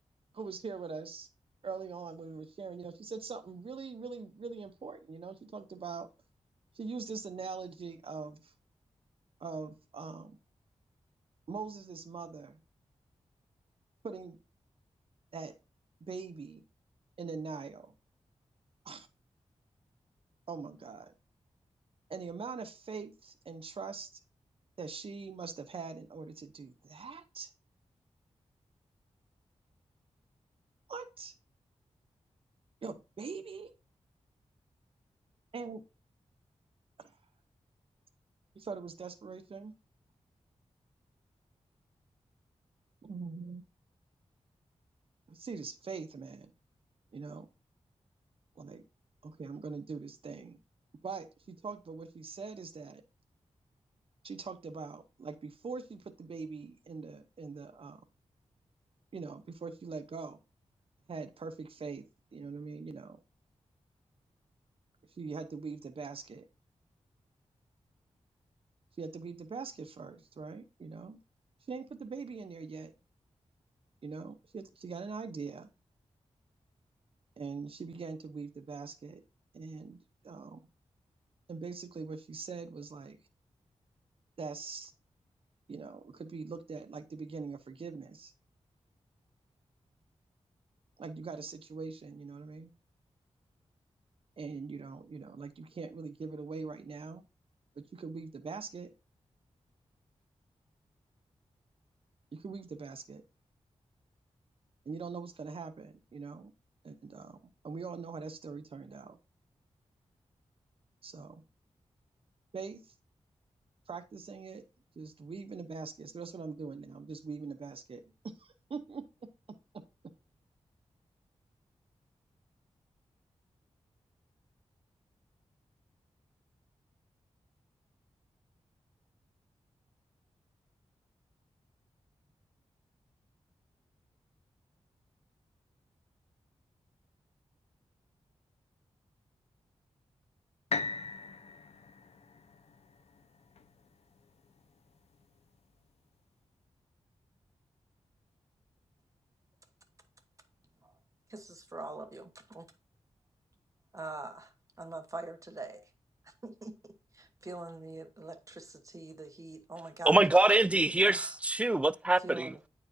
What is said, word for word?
who was here with us early on when we were sharing, you know, she said something really, really, really important. You know, she talked about, she used this analogy of, of um, Moses' mother putting that baby in the Nile. Oh my God. And the amount of faith and trust that she must have had in order to do that. What? Your baby? And you thought it was desperation? Mm-hmm. See this faith, man, you know, like, okay, I'm going to do this thing. But she talked about what she said is that she talked about, like, before she put the baby in the, in the, um, you know, before she let go, had perfect faith, you know what I mean? You know, she had to weave the basket. She had to weave the basket first, right? You know, she ain't put the baby in there yet. You know, she, had, she got an idea and she began to weave the basket. And, um, and basically what she said was like, that's, you know, it could be looked at like the beginning of forgiveness. Like you got a situation, you know what I mean? And, you know, you know, like you can't really give it away right now, but you can weave the basket. You can weave the basket. And you don't know what's going to happen, you know? And, um, and we all know how that story turned out. So faith, practicing it, just weaving the basket. So that's what I'm doing now. I'm just weaving the basket. Kisses for all of you. Uh, I'm on fire today. Feeling the electricity, the heat. Oh my God. Oh my God, Andy, here's two. What's happening?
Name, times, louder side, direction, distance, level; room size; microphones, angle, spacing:
voice 1, 0.3-1.3 1.6-6.1 6.7-8.5 9.4-10.4 11.5-12.6 14.0-14.4 15.3-15.5 16.0-16.6 17.2-17.9 18.8-19.1 20.5-21.1 22.1-24.1 24.8-27.5 30.9-31.3 32.8-33.7 35.5-35.8 37.0-37.1 38.6-39.7 43.0-43.6 45.3-46.5 47.1-47.5 48.6-48.8 49.2-50.6 51.0-53.0 54.2-58.0 59.1-60.4 61.1-62.0 62.3-63.2 65.1-66.4 69.0-71.2 71.7-72.9 74.0-75.7 77.4-79.2 79.5-80.0 80.2-80.6 81.5-83.2 84.4-84.9 85.7-88.3 91.0-92.7 94.4-97.2 97.9-98.9 102.3-103.2 104.9-106.5 106.8-107.4 107.6-109.2 111.0-111.4 112.5-112.9 113.9-114.6 115.0-119.0, right 4 dB, 55° right, 0.8 m, -42 dB
sound 1, 140.7-144.6 145.2-145.3, left 4 dB, 65° left, 0.6 m, -40 dB
voice 2, 151.3-152.7 153.9-155.9 156.2-160.2 161.0-161.4 162.2-162.6, right 2 dB, 30° right, 1.2 m, -44 dB
voice 3, 160.1-162.7, right 2 dB, 10° right, 0.3 m, -25 dB
8.7 x 4.8 x 2.6 m
cardioid pair, 65°, 12 cm